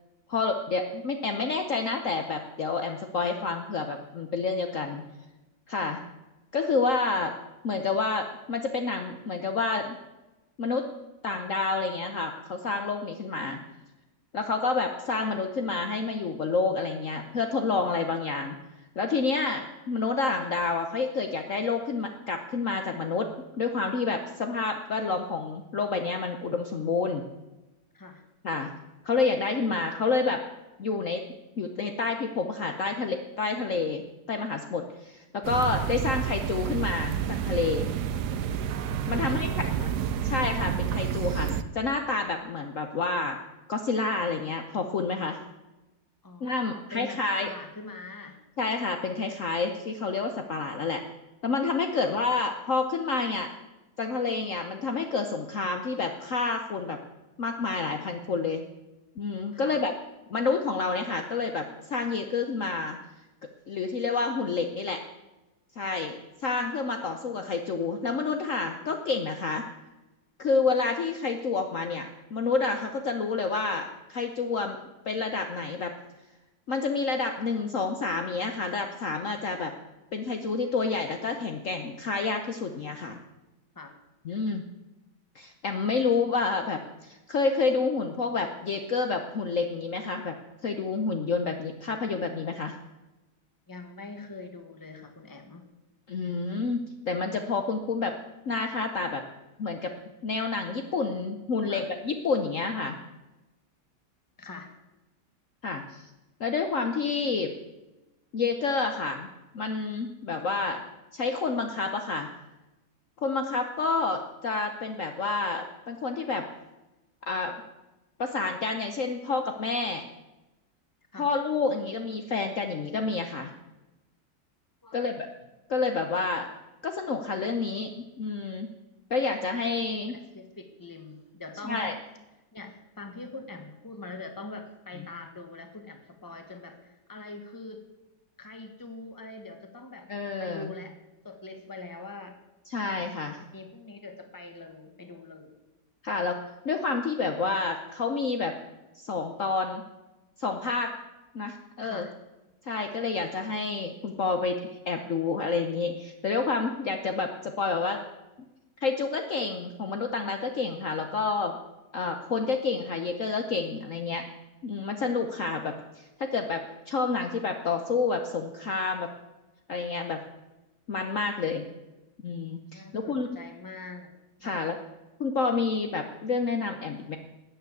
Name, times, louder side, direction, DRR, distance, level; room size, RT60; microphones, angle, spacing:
voice 1, 0.3-5.0 5.7-6.0 6.5-7.3 7.6-9.9 10.6-10.9 11.2-13.6 14.3-18.6 19.0-23.3 23.6-27.2 28.4-28.7 29.0-30.4 30.8-31.2 31.6-37.9 39.1-39.5 40.2-43.4 43.7-45.4 46.4-47.5 48.6-51.0 51.4-53.5 54.0-57.0 57.4-58.6 59.2-59.9 60.3-63.0 63.7-65.0 65.8-69.7 70.4-74.8 75.1-75.9 76.7-79.7 80.1-83.2 84.3-84.6 85.3-90.4 90.6-92.8 96.1-98.1 98.5-99.2 99.6-99.9 100.2-103.0 105.6-106.1 106.4-107.5 108.3-109.3 109.5-110.8 111.1-112.3 113.2-116.5 117.3-117.6 118.2-120.0 121.2-123.5 124.9-125.3 125.7-126.5 126.8-127.9 128.2-128.7 129.1-130.2 131.6-131.9 140.1-140.7 142.7-143.4 146.0-146.4 146.6-148.5 148.9-149.8 150.4-150.9 151.3-152.1 152.6-158.0 158.8-161.6 161.9-164.3 164.6-169.1 169.7-170.2 170.9-171.7 172.2-173.3 174.4-174.8 175.2-177.2, left 4 dB, 55° left, 6 dB, 1.2 m, -29 dB
voice 2, 27.9-28.2 39.1-39.9 46.2-48.4 52.0-52.2 59.5-59.9 83.7-84.0 93.7-95.7 101.6-101.9 104.4-104.7 121.1-121.3 124.8-125.1 130.1-132.0 132.5-137.9 138.4-140.1 140.4-141.0 141.2-142.4 143.5-145.6 151.8-152.2 172.7-174.1 174.4-174.6, left 3 dB, 10° left, 6 dB, 1.4 m, -43 dB
sound 1, 35.4-41.6, right 9 dB, 70° right, 1.3 m, -29 dB
13.5 x 8.9 x 8.5 m, 1.1 s
omnidirectional pair, 1.9 m